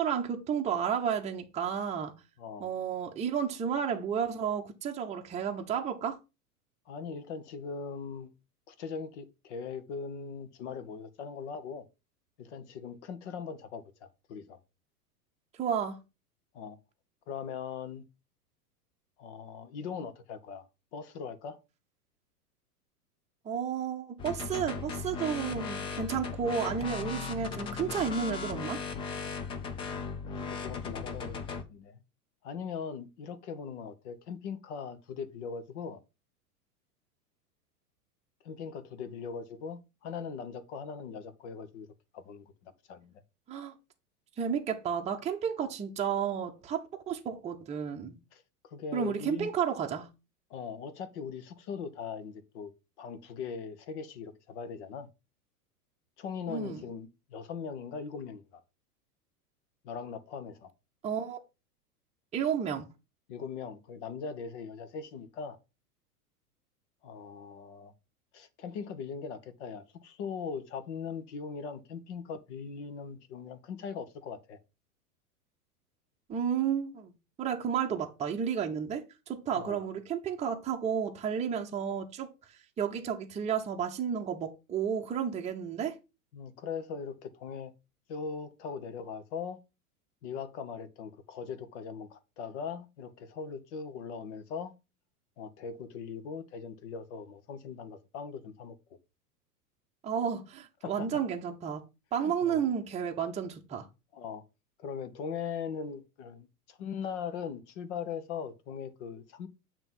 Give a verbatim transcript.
랑 교통도 알아봐야 되니까, 어, 어, 이번 주말에 모여서 구체적으로 계획 한번 짜볼까? 아니, 일단 지금 구체적인 기- 계획은 주말에 모여서 짜는 걸로 하고, 일단 지금 큰 틀 한번 잡아보자, 둘이서. 좋아. 어, 그러면, 어, 이동은 어떻게 할 거야? 버스로 할까? 어, 버스, 버스도 괜찮고, 아니면 우리 중에 좀 큰 차 있는 애들 없나? 어, 그건 좀 어려워야 될 것 같은데. 아니면, 이렇게 보는 건 어때? 캠핑카 두 대 빌려가지고, 캠핑카 두 대 빌려가지고, 하나는 남자 거, 하나는 여자 거 해가지고 이렇게 가보는 것도 나쁘지 않은데. 재밌겠다. 나 캠핑카 진짜 타보고 싶었거든. 그럼 그게 우리 일, 캠핑카로 가자. 어, 어차피 우리 숙소도 다 이제 또 방 두 개, 세 개씩 이렇게 잡아야 되잖아. 총 인원이 응. 지금 여섯 명인가 일곱 명인가? 너랑 나 포함해서 어, 일곱 명. 일곱 명. 그 남자 넷에 여자 셋이니까 어, 캠핑카 빌리는 게 낫겠다. 야, 숙소 잡는 비용이랑 캠핑카 빌리는 비용이랑 큰 차이가 없을 것 같아. 음, 그래, 그 말도 맞다. 일리가 있는데? 좋다. 그럼 어, 우리 캠핑카 타고 달리면서 쭉 여기저기 들려서 맛있는 거 먹고, 그럼 되겠는데? 음, 그래서 이렇게 동해 쭉 타고 내려가서 네가 아까 말했던 그 거제도까지 한번 갔다가 이렇게 서울로 쭉 올라오면서 어, 대구 들리고 대전 들려서 뭐 성심당 가서 빵도 좀 사 먹고. 어, 완전 괜찮다. 빵 어, 먹는 계획 완전 좋다. 어, 그러면 동해는 그 첫날은 출발해서 동해 그 삼,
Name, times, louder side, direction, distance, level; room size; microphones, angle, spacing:
voice 1, 0.0-2.1 2.6-6.2 15.6-16.0 23.4-28.8 43.5-43.7 44.4-48.2 48.9-50.1 56.5-56.9 61.0-61.4 62.3-62.9 76.3-77.1 77.4-82.3 82.8-85.9 100.0-101.8 102.1-103.9, right 7 dB, 15° right, 0.9 m, -32 dB
voice 2, 2.4-2.7 6.9-8.3 8.7-11.8 12.4-14.6 16.5-16.8 17.3-18.0 19.2-20.6 20.9-21.6 30.3-32.0 32.4-36.0 38.4-41.9 42.1-43.1 48.3-49.5 50.5-52.7 53.0-55.1 56.2-58.6 59.8-60.7 63.3-65.6 67.0-67.9 68.3-74.6 79.5-79.9 86.3-87.7 88.1-89.6 90.2-94.7 95.4-98.7 100.8-101.1 102.2-102.6 104.1-104.4 104.8-109.5, left 6 dB, 50° left, 1.1 m, -40 dB
sound 1, 24.2-31.6, left 5 dB, 10° left, 0.4 m, -37 dB
8.9 x 3.0 x 5.5 m
figure-of-eight pair, 100°, 46 cm